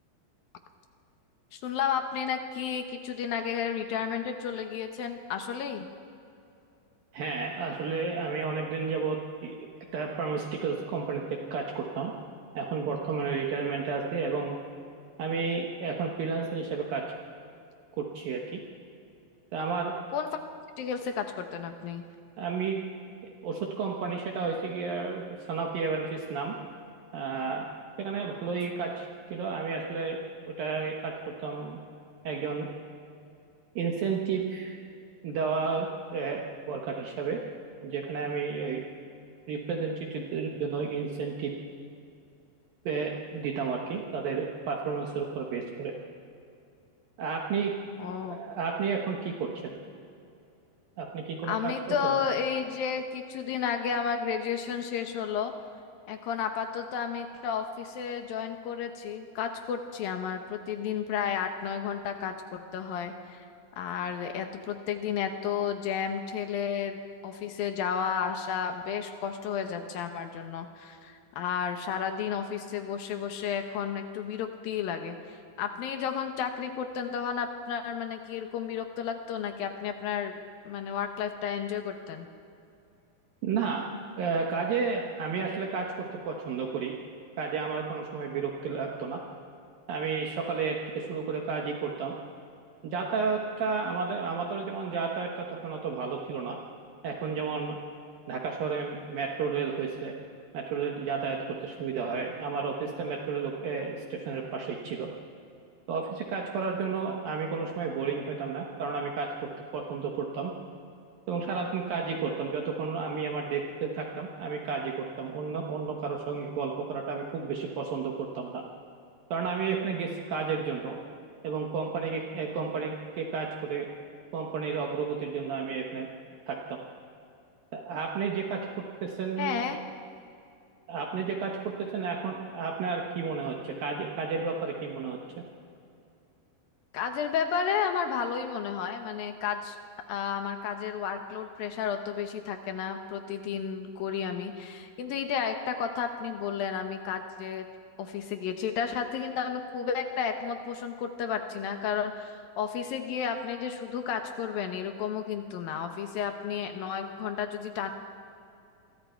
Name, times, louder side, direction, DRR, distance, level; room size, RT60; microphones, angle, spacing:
voice 1, 1.5-5.9 20.1-20.3 20.8-22.0 48.0-48.4 51.4-55.5 56.1-63.4 63.8-80.4 80.6-82.3 129.4-129.8 136.9-139.8 140.1-147.7 148.0-157.9, left 7 dB, 70° left, 6 dB, 2.4 m, -32 dB
voice 2, 7.1-9.5 9.9-12.1 12.5-14.6 15.2-17.0 18.0-18.6 19.5-19.9 22.4-22.8 23.4-26.5 27.1-27.7 28.0-30.2 30.5-31.8 32.2-32.7 33.8-34.8 35.2-37.4 37.8-38.8 39.5-41.5 42.9-46.0 47.2-47.7 48.3-49.8 51.0-52.2 83.4-83.9 84.2-86.9 87.4-89.2 89.9-92.2 92.8-96.6 97.0-97.8 98.3-100.1 100.5-105.1 105.9-109.3 109.7-110.5 111.3-118.6 119.3-121.0 121.4-123.9 124.3-126.1 126.5-126.8 127.7-128.6 129.0-129.8 130.9-131.5 131.9-135.2, right 5 dB, 65° right, 0 dB, 2.6 m, -32 dB
27.5 x 23.5 x 4.5 m, 2.6 s
omnidirectional pair, 5.2 m